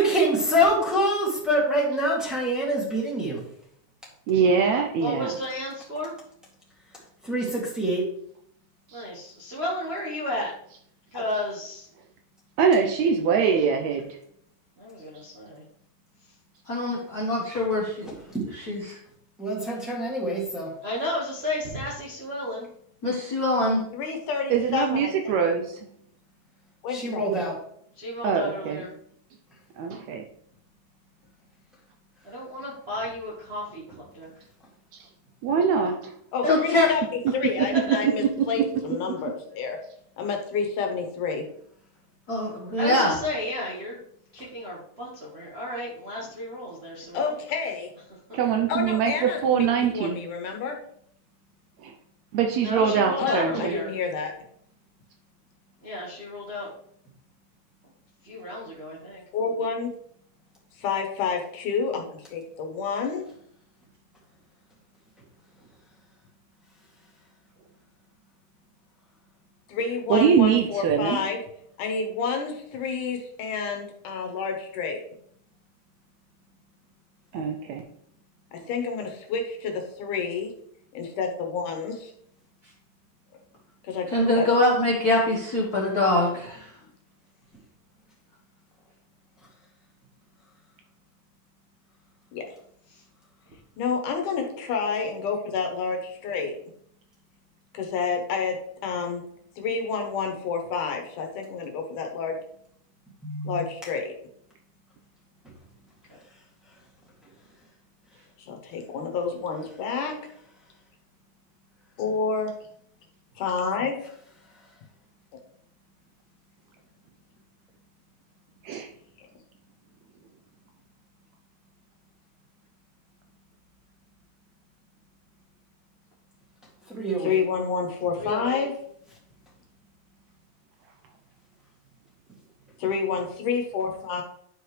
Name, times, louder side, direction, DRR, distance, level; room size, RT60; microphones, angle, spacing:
voice 1, 0.0-3.4 7.2-8.1 18.0-18.5 19.4-20.7 26.9-27.6 103.2-103.6 126.9-127.4, equal, ahead, -6 dB, 1.6 m, -25 dB
voice 2, 4.3-5.3 12.6-14.1 24.5-25.8 28.2-28.8 29.8-30.2 35.4-36.0 37.7-38.5 48.3-50.2 51.8-51.9 52.3-53.8 70.1-71.2 77.3-77.8 118.6-118.9, right 6 dB, 75° right, 4 dB, 1.8 m, -23 dB
voice 3, 5.0-6.1 8.9-10.5 11.1-11.9 14.8-15.6 20.8-22.7 28.0-28.9 32.2-34.3 36.4-36.8 37.7-38.0 42.8-44.0 44.3-47.3 48.3-48.4 52.6-53.9 55.8-56.7 58.2-59.2 78.5-78.7 92.9-93.0 106.1-106.2 128.2-128.6, left 1 dB, 40° right, -6 dB, 0.9 m, -33 dB
voice 4, 16.7-18.1 18.5-19.0 23.0-23.8 36.5-36.9 42.3-43.2 84.1-86.7, left 1 dB, 55° left, -3 dB, 1.1 m, -23 dB
voice 5, 23.9-25.3 26.8-27.2 36.3-39.8 40.2-41.5 47.1-47.9 48.7-50.8 53.2-54.3 59.3-59.9 60.8-63.2 69.7-71.4 71.8-75.0 77.3-77.5 78.5-80.5 80.9-82.1 83.8-84.1 84.4-84.5 92.3-92.5 93.8-96.5 97.7-99.2 99.6-102.4 103.4-104.1 108.4-110.2 112.0-112.5 113.4-114.0 119.2-119.3 127.2-128.7 132.8-134.2, left 5 dB, 80° left, 3 dB, 2.6 m, -29 dB
11.0 x 4.8 x 3.2 m, 0.67 s
omnidirectional pair, 3.6 m